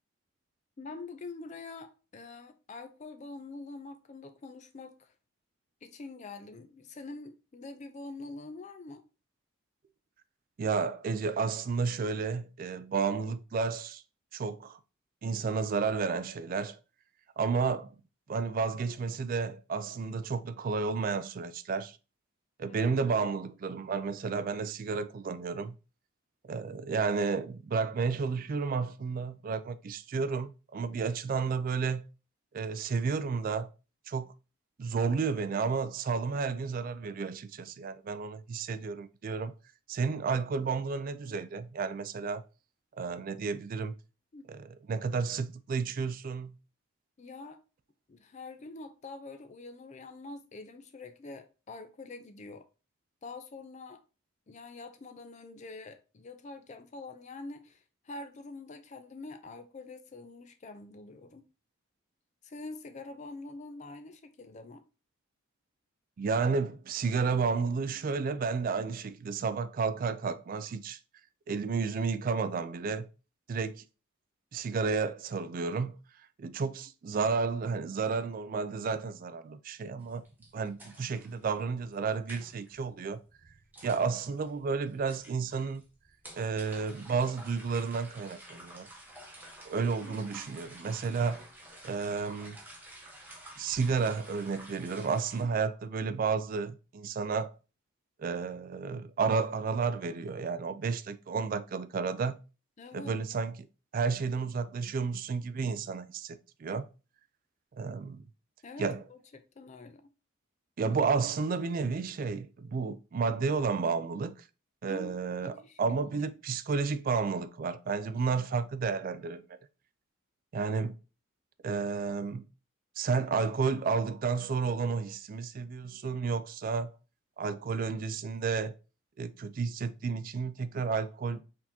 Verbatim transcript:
Ben bugün buraya e, alkol bağımlılığım hakkında konuşmak için geldim. Senin de bir bağımlılığın var mı? Ya Ece aslında şöyle e, bağımlılıklar çok insana zarar veren şeyler. Ama hani vazgeçmesi de aslında çok da kolay olmayan süreçler. E, benim de bağımlılıklarım var. Mesela ben de sigara kullanıyorum. E, yani bırakmaya çalışıyorum aslında. Bırakmak istiyorum. Ama bir açıdan da böyle e, seviyorum da çok zorluyor beni. Ama sağlığıma her gün zarar veriyor açıkçası. Yani ben onu hissediyorum, biliyorum. Senin alkol bağımlılığın ne düzeyde? Yani mesela e, ne diyebilirim? E, ne kadar sıklıkla içiyorsun? Ya her gün hatta böyle uyanır uyanmaz elim sürekli alkole gidiyor. Daha sonra yani yatmadan önce yatarken falan yani her durumda kendimi alkole sığınmışken buluyorum. Senin sigara bağımlılığın da aynı şekilde mi? Yani sigara bağımlılığı şöyle, ben de aynı şekilde sabah kalkar kalkmaz hiç elimi yüzümü yıkamadan bile direkt sigaraya sarılıyorum. E, Çok zararlı, hani zarar normalde zaten zararlı bir şey ama hani bu şekilde davranınca zararı bir ise iki oluyor. Ya aslında bu böyle biraz insanın e, bazı duygularından kaynaklanıyor. Öyle olduğunu düşünüyorum. Mesela e, sigara örnek veriyorum. Aslında hayatta böyle bazı insana e, ara, aralar veriyor. Yani o beş dakika on dakikalık arada e, böyle Evet. sanki her şeyden uzaklaşıyormuşsun gibi insana hissettiriyor. E, Evet, ya gerçekten öyle. ya bu aslında bir nevi şey, bu maddeye olan bağımlılık. E, Evet. ama bir de psikolojik bağımlılık var. Bence bunlar farklı değerlendirilmeli. Yani Eee, sen alkol aldıktan sonra olan o hissi mi seviyorsun, yoksa alkol öncesinde e, kötü hissettiğin için mi tekrar alkol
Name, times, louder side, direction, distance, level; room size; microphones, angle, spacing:
voice 1, 0.8-5.2 5.8-9.0 22.7-22.8 44.3-44.5 47.2-47.6 48.1-52.7 53.2-54.0 54.5-61.5 62.4-64.8 89.8-90.2 95.4-95.5 102.8-103.2 108.6-109.2 109.6-110.1 114.9-115.2 115.4-115.8, left 3 dB, 35° left, 0.4 m, -45 dB
voice 2, 10.6-14.0 14.3-14.8 15.2-16.8 17.4-17.9 18.3-22.0 22.6-25.8 26.4-32.0 32.5-33.7 34.1-34.3 34.8-39.5 39.9-42.4 43.0-44.0 44.5-46.5 66.2-71.0 71.5-73.1 73.5-73.8 74.5-76.0 76.4-80.2 80.5-83.2 83.8-85.8 86.3-88.9 89.7-91.4 91.8-92.6 93.6-97.5 98.2-102.4 102.9-103.6 103.9-106.9 107.7-108.3 108.8-109.0 110.8-114.5 114.8-119.5 120.5-120.9 121.6-122.4 123.0-126.9 127.4-128.8 129.2-131.4, right 5 dB, 40° right, 0.3 m, -31 dB
sound 1, 80.0-95.4, right 1 dB, 10° right, 0.9 m, -51 dB
4.7 x 3.6 x 2.7 m
head